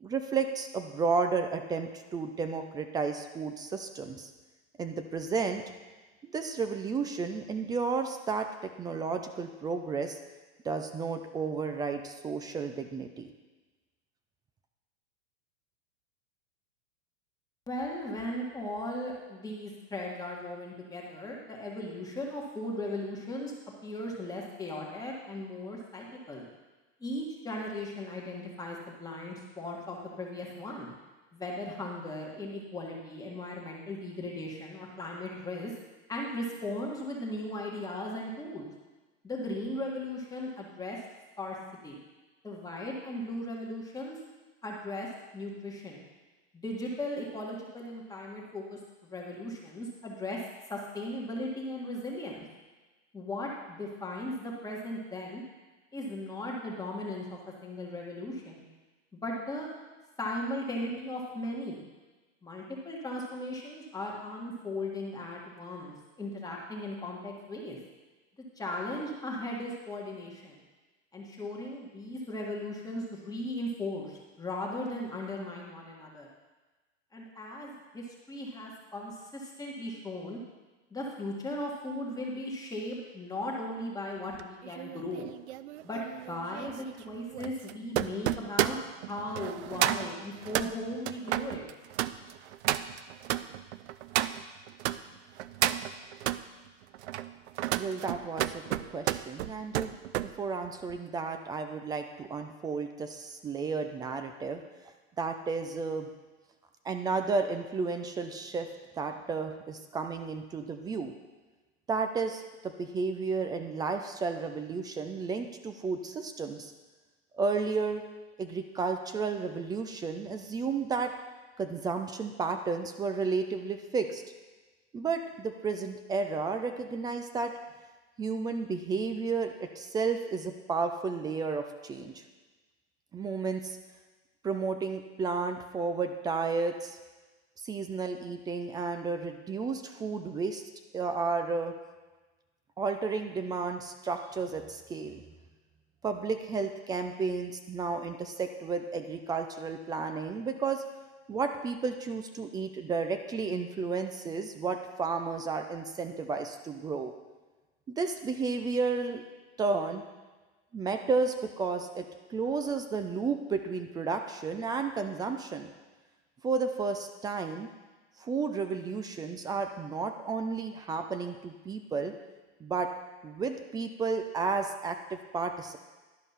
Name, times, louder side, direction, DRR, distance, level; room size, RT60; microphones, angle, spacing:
voice 1, 0.0-4.3 4.8-5.6 6.2-10.2 10.6-13.3 97.8-106.1 106.8-108.7 109.0-111.1 111.9-116.7 117.3-118.0 118.4-121.1 121.6-124.2 124.9-127.5 128.2-132.2 133.1-133.8 134.4-137.0 137.6-140.6 140.9-141.7 142.8-145.2 146.0-150.8 151.3-157.1 157.9-159.2 159.6-160.0 160.7-165.7 166.4-167.7 168.2-172.1 172.6-172.9 173.2-175.8, right 4 dB, 10° right, 7 dB, 0.4 m, -32 dB
voice 2, 17.7-23.5 23.8-26.5 27.0-30.9 31.3-35.7 36.1-38.7 39.2-41.0 41.4-41.6 41.8-42.0 42.4-44.1 44.6-45.1 45.3-46.0 46.5-50.4 50.7-52.4 53.1-55.4 55.9-58.7 59.2-59.7 60.2-61.8 62.4-67.8 68.6-70.6 71.1-76.3 77.1-80.4 80.9-85.3 85.8-86.0 86.3-88.8 89.1-91.6, left 1 dB, 10° left, -2 dB, 1.5 m, -37 dB
sound 1, 84.3-95.0 95.4-96.4 96.9-100.3 100.7-101.0, right 13 dB, 70° right, 0.5 m, -32 dB
11.0 x 5.2 x 5.7 m, 1.2 s
hypercardioid pair, 125°, 36 cm